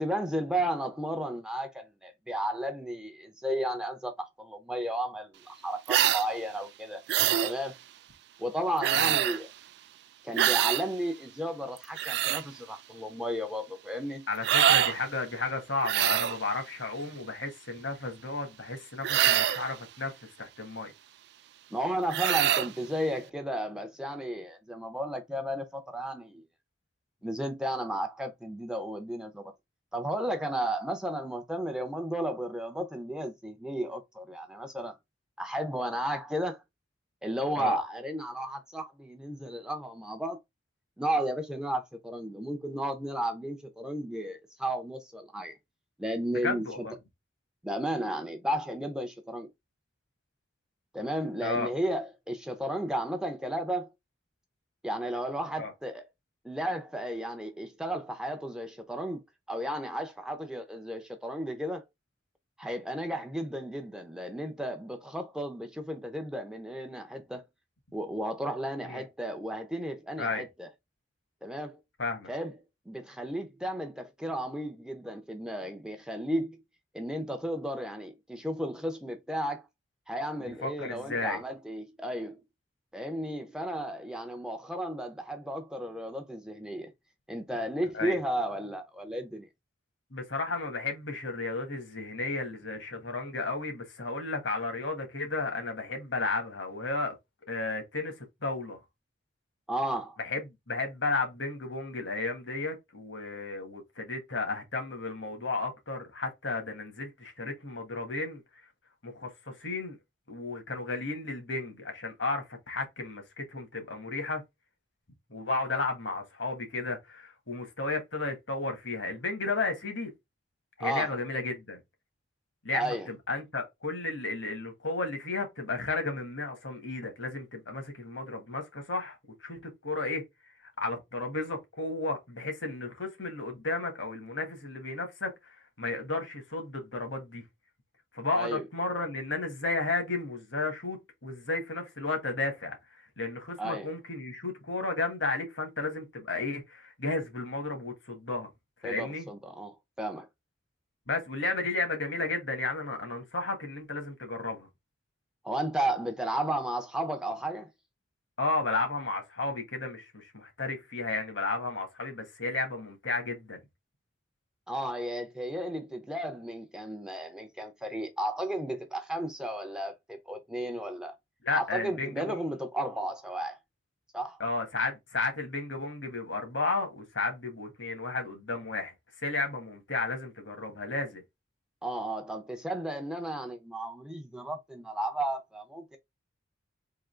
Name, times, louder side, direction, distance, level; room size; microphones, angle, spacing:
voice 1, 0.0-7.0 7.4-7.7 8.4-9.5 10.2-14.3 21.7-26.4 27.2-29.5 29.9-35.0 35.4-36.6 37.2-40.4 41.0-45.6 46.0-46.8 47.6-49.5 50.9-53.9 54.8-56.0 56.4-59.2 59.5-61.8 62.6-67.4 67.9-70.7 71.4-71.8 72.3-72.5 72.9-76.6 76.9-79.7 80.1-82.4 82.9-86.9 87.3-89.5 99.7-100.2 120.8-121.1 122.7-123.1 138.3-138.6 143.6-143.9 148.8-150.3 155.4-157.7 164.7-171.1 171.5-173.6 174.1-174.4 181.8-186.0, right 1 dB, 5° right, 0.6 m, -33 dB
sound 1, 5.9-6.3 7.1-7.5 8.8-9.4 10.4-10.8 11.8-12.4 14.4-14.9 15.8-16.4 19.0-19.7 22.1-22.7, right 11 dB, 60° right, 0.3 m, -24 dB
voice 2, 14.3-20.1 20.4-20.9 37.6-37.8 46.4-46.9 51.4-51.7 55.6-55.7 68.8-69.0 70.2-70.4 72.0-72.3 80.6-81.4 87.9-88.2 90.1-97.1 97.5-98.8 100.2-108.4 109.0-110.0 110.3-114.4 115.3-120.1 120.8-121.8 122.6-130.2 130.6-137.4 138.1-142.8 143.2-148.5 148.8-149.3 151.1-154.7 158.4-163.6 171.4-172.4 174.4-178.9 179.2-181.2, left 3 dB, 80° left, 1.6 m, -33 dB
3.8 x 2.9 x 4.4 m
head